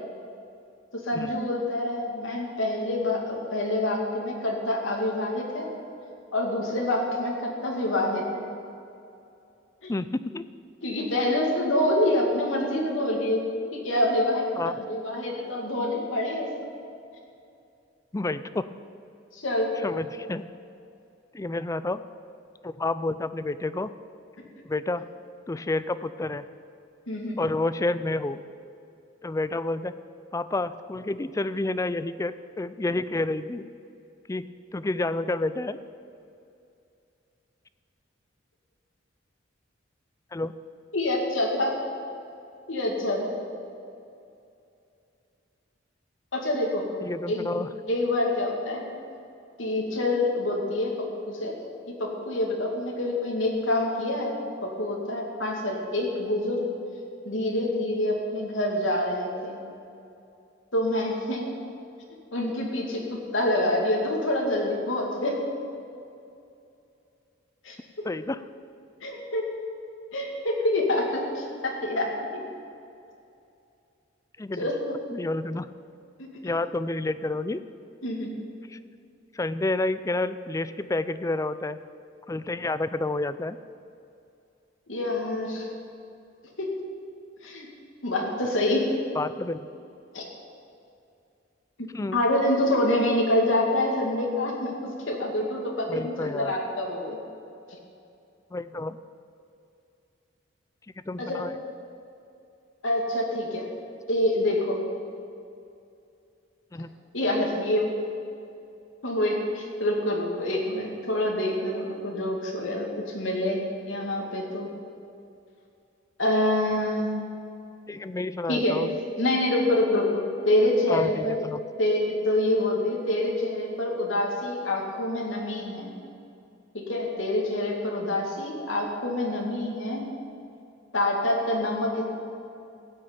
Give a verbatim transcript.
तो संजू बोलता है मैम पहले पहले वाक्य में कर्ता अविवाहित है और दूसरे वाक्य में कर्ता विवाहित है। क्योंकि पहले उसने धो लिए, अपनी मर्जी से धो लिए कि क्या विवाहित विवाहित तो धोने पड़े। बैठो समझ गया। ठीक है मैं सुनाता हूँ। तो बाप बोलता अपने बेटे को, बेटा तू शेर का पुत्र है और वो शेर मैं हूँ। तो बेटा बोलता है पापा स्कूल की टीचर भी है ना यही कह यही कह रही थी कि तू किस जानवर का बेटा है। हेलो ये अच्छा था, ये अच्छा था। अच्छा देखो ये तो एक, एक बार क्या होता है, टीचर बोलती है पप्पू से कि पप्पू ये बताओ तुमने कभी कोई नेक काम किया है। पप्पू बोलता है हाँ सर, एक बुजुर्ग धीरे धीरे अपने घर जा रहे थे तो मैंने उनके पीछे कुत्ता लगा दिया तो थोड़ा जल्दी पहुंच गए। सही था। ठीक है ये वाला सुनो, ये बात तुम भी रिलेट करोगी। संडे है ना कि ना लेस की पैकेट की तरह होता है, खुलते ही आधा खत्म हो जाता है। यार बात तो सही, बात तो सही। आधे दिन तो सोने में निकल जाता है संडे का, उसके बाद तो तो पता नहीं चलता रात कब हो गई। वही तो। ठीक है तुम सुनाओ। अच्छा ठीक है ये देखो यार ये वेट रुको रुको एक मिनट थोड़ा देखने दो, रुको जोक्स वगैरह कुछ मिले यहाँ पे तो। ठीक है मेरी सुना देता हूँ। नहीं नहीं रुको रुको रुको तेरे चेहरे पर ते, तो ये बोल रही तेरे चेहरे पर उदासी आंखों में नमी है। ठीक है तेरे चेहरे पर उदासी आंखों में नमी है, टाटा का नमक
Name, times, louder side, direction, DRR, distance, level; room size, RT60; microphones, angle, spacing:
voice 1, 0.9-5.6 6.3-8.4 9.8-9.9 10.8-13.4 13.7-16.5 19.3-19.7 27.1-27.4 40.9-41.7 42.7-43.3 46.3-46.9 47.3-47.5 47.9-48.9 49.6-50.9 51.3-51.5 52.0-54.3 54.6-56.7 57.2-59.6 60.7-61.5 62.3-65.3 67.6-67.8 69.0-69.4 70.1-72.1 74.6-74.9 76.2-76.3 78.0-78.3 84.9-85.7 86.6-86.7 87.4-87.7 88.0-88.9 90.1-90.3 91.8-97.2 101.2-101.5 102.8-103.7 104.1-104.8 107.1-107.9 109.0-113.6 113.9-114.7 116.2-117.1 118.5-118.8 119.2-121.4 121.8-125.9 126.7-130.0 130.9-132.0, left 1 dB, 80° left, 0 dB, 2.5 m, -26 dB
voice 2, 9.9-10.5 14.6-14.7 18.1-18.7 19.8-20.5 21.3-22.0 22.6-23.9 24.7-25.1 25.5-26.4 27.4-28.4 29.2-30.0 30.3-33.7 34.3-35.8 40.3-40.5 47.0-47.7 68.0-68.4 74.4-74.7 75.1-75.7 76.4-77.6 78.7-78.8 79.3-81.8 82.3-83.6 89.1-89.7 91.9-92.2 95.9-96.5 98.5-99.0 101.1-101.5 106.7-106.9 117.9-118.9 120.9-121.6, left 2 dB, 15° left, 14 dB, 0.4 m, -29 dB
16.0 x 6.4 x 8.8 m, 2.6 s
head